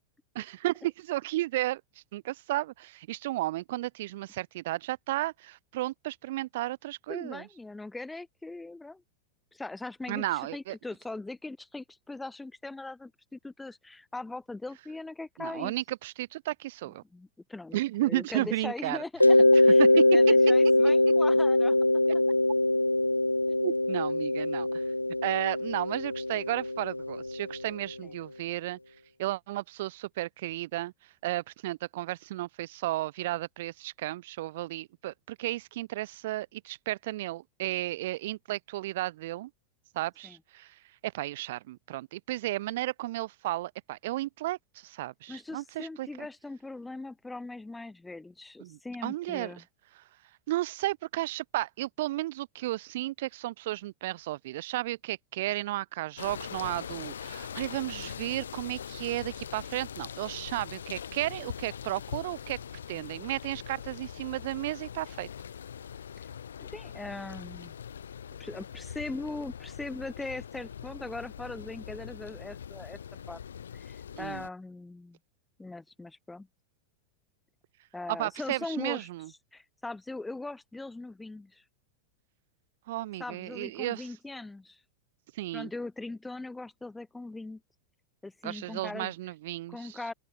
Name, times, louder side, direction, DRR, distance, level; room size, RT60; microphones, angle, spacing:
voice 1, 0.3-1.8 2.1-7.5 10.1-10.8 15.4-17.0 17.7-19.0 19.8-19.9 23.6-24.8 25.2-28.8 29.2-30.9 31.2-39.5 39.9-40.7 41.0-46.3 48.6-49.5 50.5-62.6 62.9-65.3 74.2-74.4 78.1-79.3 82.9-84.1 85.3-85.7 88.4-90.0, right 16 dB, 55° right, 0.8 m, -33 dB
voice 2, 7.1-9.0 9.5-15.7 17.1-19.4 19.7-21.8 28.0-28.1 40.2-40.4 45.3-49.6 66.6-67.7 68.4-73.0 73.3-73.4 73.7-75.2 75.6-76.5 77.9-79.1 79.5-81.6 83.2-84.8 85.5-87.6 88.2-89.1 89.7-90.1, left 2 dB, 10° left, 1.6 m, -40 dB
Mallet percussion, 19.2-27.8, left 1 dB, 85° left, 0.4 m, -23 dB
sound 1, 56.2-74.5, left 8 dB, 65° left, 2.5 m, -42 dB
open air
figure-of-eight pair, 90°, 0 cm